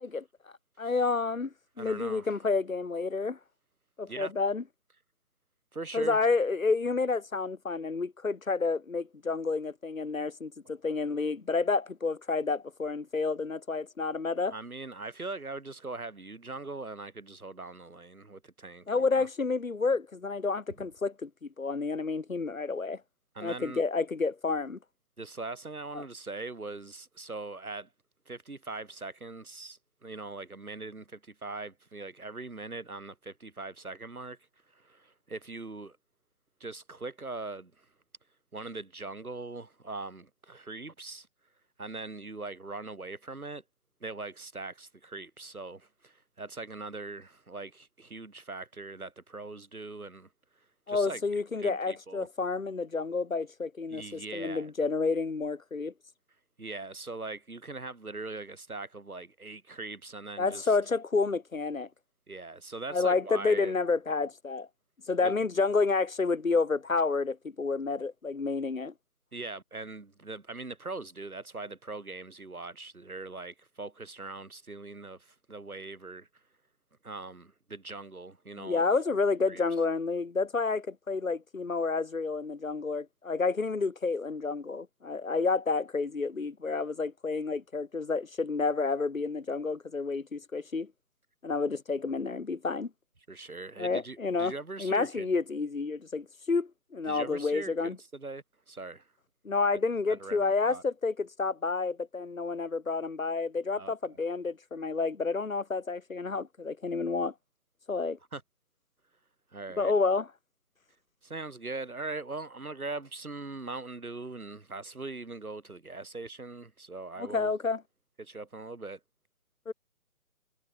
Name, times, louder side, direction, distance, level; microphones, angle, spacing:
voice 1, 0.8-3.4 4.0-4.6 5.9-14.5 18.9-21.3 21.6-23.0 23.4-24.8 25.9-26.0 50.9-55.9 60.4-61.9 62.9-64.7 65.1-68.9 78.6-90.9 91.4-92.9 93.8-94.5 94.8-98.0 99.5-107.3 107.9-108.2 109.8-110.3 117.2-117.8 119.7-119.8, left 4 dB, 65° left, 1.8 m, -30 dB
voice 2, 1.8-2.3 4.1-4.3 5.7-6.2 14.5-19.3 23.3-23.8 25.2-27.9 28.3-34.4 34.7-36.0 36.6-37.9 38.5-41.3 41.8-43.6 44.0-50.3 50.9-51.2 51.6-52.3 53.9-54.7 56.6-60.8 62.3-63.7 65.2-65.3 69.3-76.3 77.0-78.9 79.5-79.6 93.3-95.3 97.1-99.1 100.1-100.8 103.7-103.9 108.3-108.4 109.5-109.9 111.2-117.5 118.2-119.0, right 3 dB, 75° right, 2.1 m, -41 dB
figure-of-eight pair, 150°, 44 cm